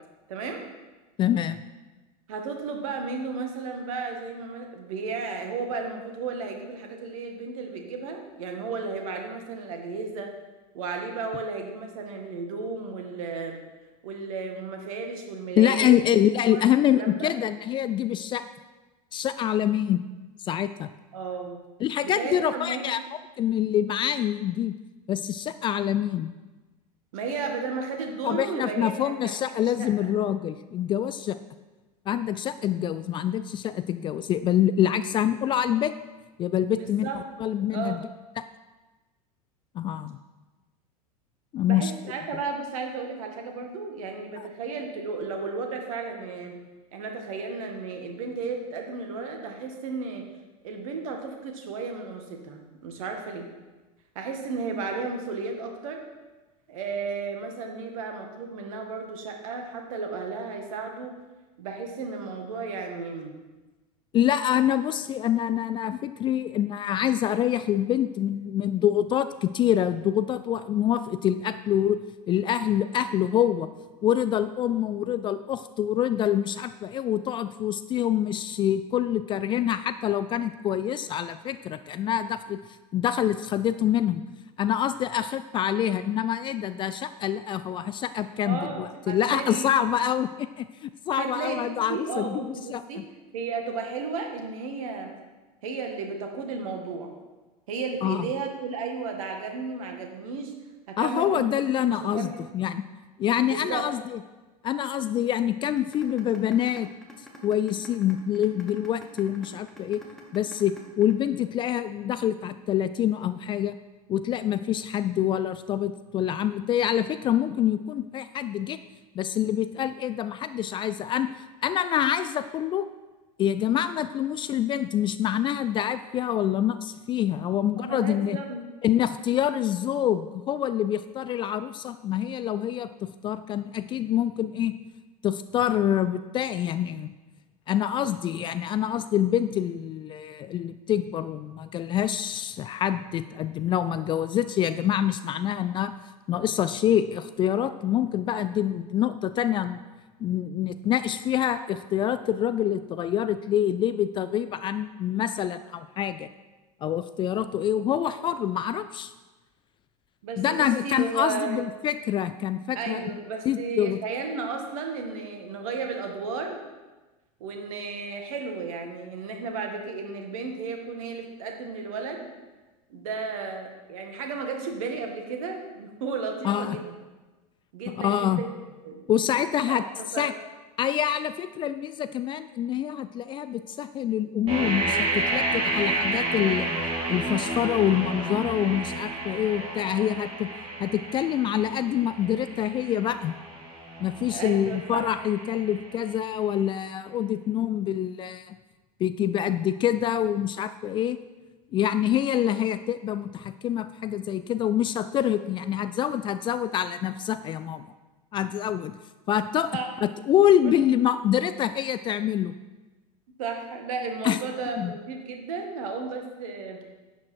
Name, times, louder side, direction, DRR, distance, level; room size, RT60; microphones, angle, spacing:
voice 1, 0.3-0.6 2.3-10.3 10.7-13.6 14.0-15.9 16.5-16.6 16.9-17.3 21.1-21.6 22.0-22.9 27.1-29.4 29.8-30.1 36.8-37.2 37.7-38.0 41.7-46.5 46.9-50.2 50.6-53.5 54.2-56.0 56.7-61.1 61.6-63.4 88.4-89.7 91.2-93.0 93.3-95.1 95.6-97.1 97.7-100.5 100.9-101.5 101.8-102.3 103.5-103.8 127.8-128.6 160.2-161.6 162.8-166.6 167.4-172.3 172.9-176.9 177.7-178.5 178.8-179.1 179.7-179.8 180.1-180.3 194.3-195.0 209.7-209.9 210.6-210.7 213.4-216.8, right 4 dB, 60° right, 3 dB, 1.8 m, -33 dB
voice 2, 1.2-1.6 15.6-18.4 19.1-20.0 20.4-20.9 21.8-24.7 25.1-26.3 28.2-31.4 32.1-36.0 36.4-38.0 38.4-38.5 39.7-40.2 41.5-41.9 44.4-44.5 64.1-72.0 72.3-73.7 74.0-82.6 82.9-84.2 84.6-93.0 98.0-98.3 101.0-102.8 103.2-104.2 104.6-106.9 107.4-110.0 110.3-113.8 114.1-118.8 119.2-121.3 121.6-122.9 123.4-128.4 128.8-132.9 133.2-134.8 135.2-137.1 137.7-146.0 146.3-149.8 150.2-156.3 156.8-159.1 160.4-163.0 163.5-164.0 176.4-176.8 177.9-178.4 179.1-179.8 180.1-180.3 180.8-186.7 187.1-190.5 190.8-193.4 194.0-198.6 199.0-201.2 201.7-207.9 208.3-209.0 209.3-212.5 214.2-214.4 214.7-214.9, left 10 dB, 25° left, 13 dB, 0.4 m, -26 dB
sound 1, 105.8-111.8, left 1 dB, ahead, 1.8 m, -48 dB
sound 2, 184.5-196.3, right 2 dB, 30° right, 4.2 m, -31 dB
11.0 x 8.5 x 4.5 m, 1.2 s
figure-of-eight pair, 85°, 20 cm